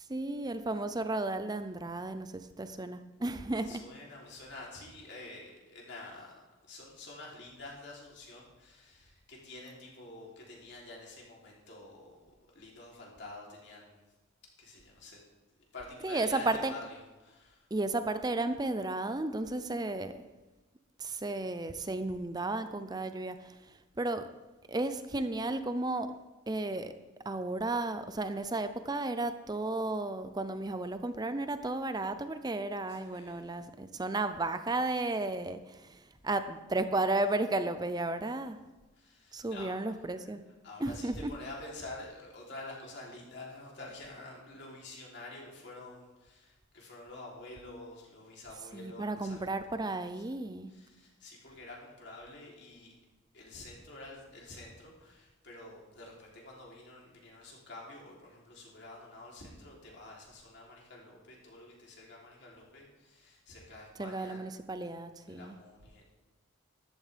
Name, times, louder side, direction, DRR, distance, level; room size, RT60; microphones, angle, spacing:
voice 1, 0.1-3.8 16.0-16.7 17.7-20.1 21.0-23.5 24.0-24.3 24.7-26.2 26.5-26.9 27.3-36.0 36.2-38.6 39.3-40.4 40.8-41.3 48.7-50.7 64.0-65.6, right 2 dB, 20° right, 10 dB, 0.5 m, -33 dB
voice 2, 3.5-12.2 12.5-14.0 14.6-15.2 15.7-17.7 32.9-33.5 38.4-38.5 39.0-40.3 40.6-49.8 50.2-50.3 50.7-52.9 53.3-64.5 65.2-66.0, left 2 dB, 55° left, -3 dB, 3.2 m, -48 dB
14.0 x 12.0 x 3.4 m, 1.1 s
head